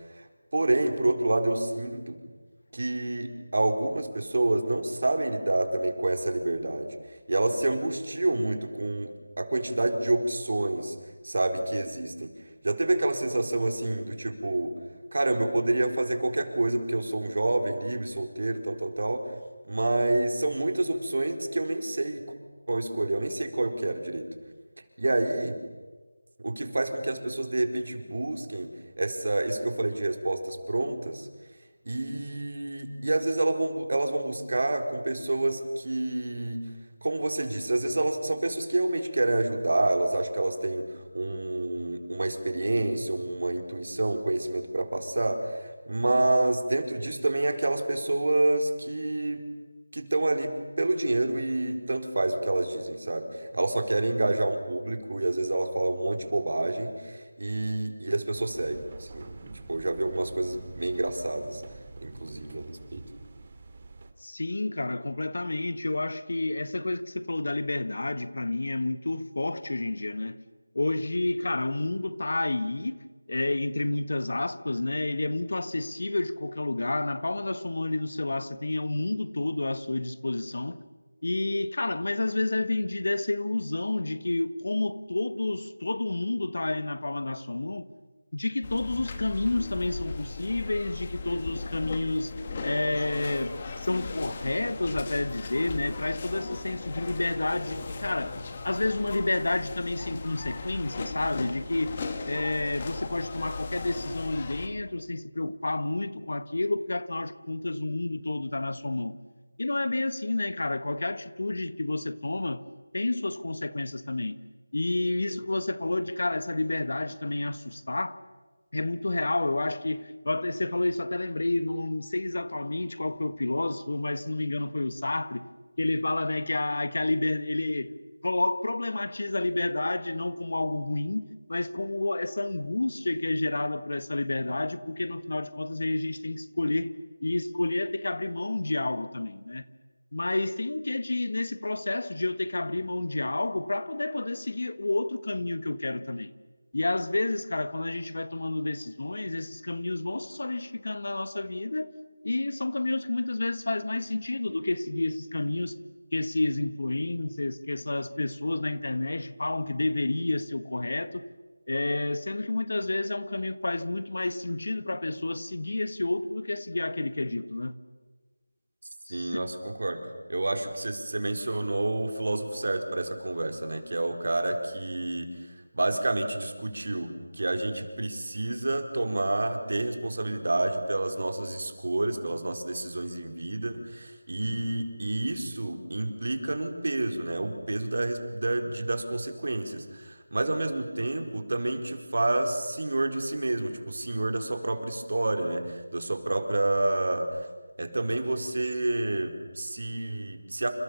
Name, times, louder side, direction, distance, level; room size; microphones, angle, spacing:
voice 1, 0.5-2.2 2.7-6.9 7.3-10.9 11.2-12.3 12.6-14.7 15.1-19.2 19.7-22.2 22.7-24.3 25.0-25.6 26.4-28.7 29.0-31.3 31.9-36.7 37.0-40.9 41.1-49.4 49.9-59.4 59.7-61.6 62.0-63.0 169.1-170.0 170.3-175.3 175.7-197.3 197.8-200.7, right 2 dB, 60° right, 4.6 m, -28 dB
sound 1, 58.3-64.1, right 3 dB, 35° right, 2.4 m, -46 dB
voice 2, 64.2-70.4 70.7-80.8 81.2-87.9 88.3-92.3 92.6-98.4 98.6-101.9 102.2-109.2 109.6-112.6 112.9-114.4 114.7-118.2 118.7-125.5 125.8-127.9 128.2-136.9 137.2-139.6 140.1-146.3 146.7-151.9 152.2-155.8 156.1-161.3 161.7-167.7 169.1-169.4, left 2 dB, 60° left, 1.6 m, -30 dB
Across from diving board, 88.6-104.7, left 4 dB, 25° left, 2.5 m, -37 dB
29.5 x 28.5 x 7.2 m
figure-of-eight pair, 170°, 0 cm